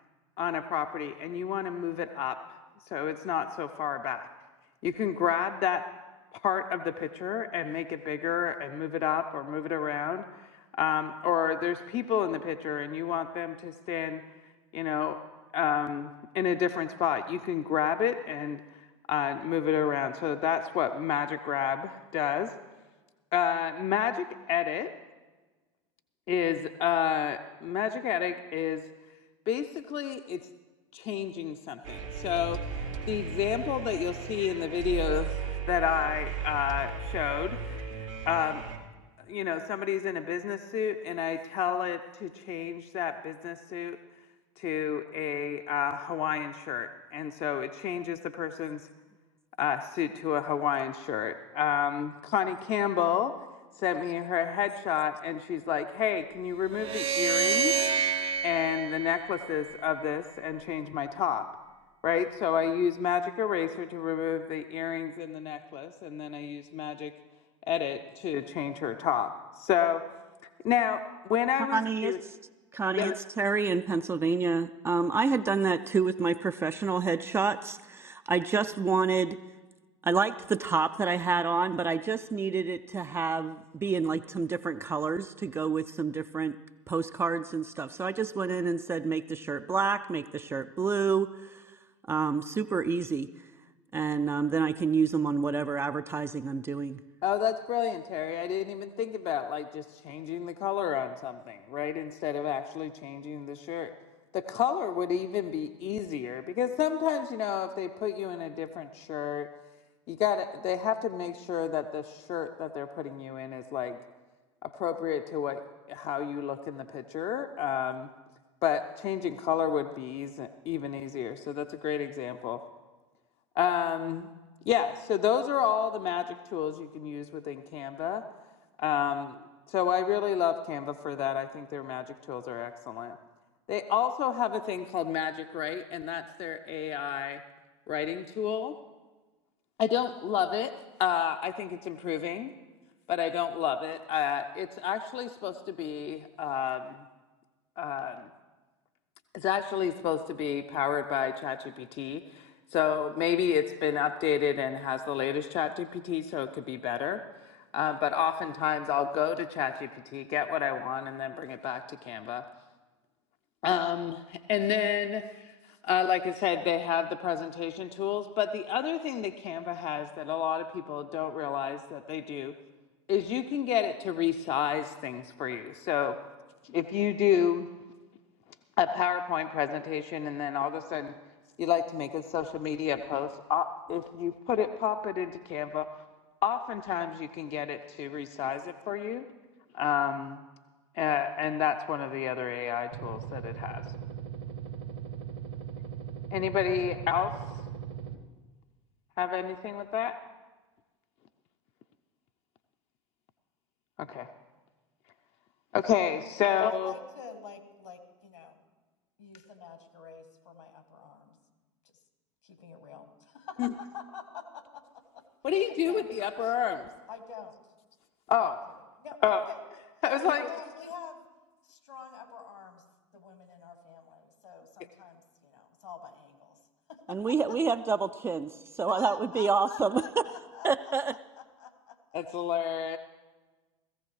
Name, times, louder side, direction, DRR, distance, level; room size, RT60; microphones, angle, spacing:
voice 1, 0.4-2.4 2.9-4.3 4.8-5.8 6.4-14.2 14.7-15.2 15.5-18.6 19.1-22.5 23.3-24.9 26.3-28.8 29.5-30.5 30.9-32.6 33.1-38.6 39.3-44.0 44.6-48.8 49.6-53.3 53.8-57.8 58.4-61.5 62.0-67.1 67.7-70.1 70.6-72.2 73.0-73.2 97.2-103.9 104.3-109.5 110.1-114.0 114.6-115.6 115.9-118.1 118.6-122.6 123.6-124.3 124.7-128.2 128.8-129.3 129.7-133.2 133.7-137.4 137.9-138.8 139.8-140.7 141.0-142.5 143.1-147.0 147.8-148.3 149.3-162.4 163.6-165.5 165.8-172.5 173.1-176.2 176.6-177.7 178.8-181.1 181.6-185.9 186.4-189.3 189.7-190.4 191.0-193.8 196.3-197.3 199.2-200.2 204.0-204.3 205.7-206.9 213.6-213.7 215.4-216.9 218.3-218.6 219.2-219.4 220.0-220.5 232.1-233.0, left 10 dB, 40° left, 7 dB, 0.5 m, -30 dB
sound 1, 31.8-38.8, right 6 dB, 85° right, 1.8 m, -35 dB
sound 2, 56.7-60.0, right 6 dB, 35° right, 0.7 m, -29 dB
voice 2, 71.7-72.2 72.7-79.4 80.0-86.6 86.9-91.6 92.1-93.3 93.9-97.0 227.1-230.2 230.6-231.1, right 5 dB, 15° right, 11 dB, 0.3 m, -28 dB
sound 3, 192.9-198.2, right 9 dB, 65° right, 1.3 m, -39 dB
voice 3, 206.4-208.6 209.2-211.4 212.4-215.2 215.7-216.1 217.1-217.6 218.4-218.5 219.0-219.2 219.5-219.6 220.0-221.3 221.6-222.8 223.1-226.6 226.9-227.6 228.9-232.2, left 8 dB, 70° left, 9 dB, 1.4 m, -46 dB
18.0 x 15.0 x 3.2 m, 1.3 s
figure-of-eight pair, 75°, 16 cm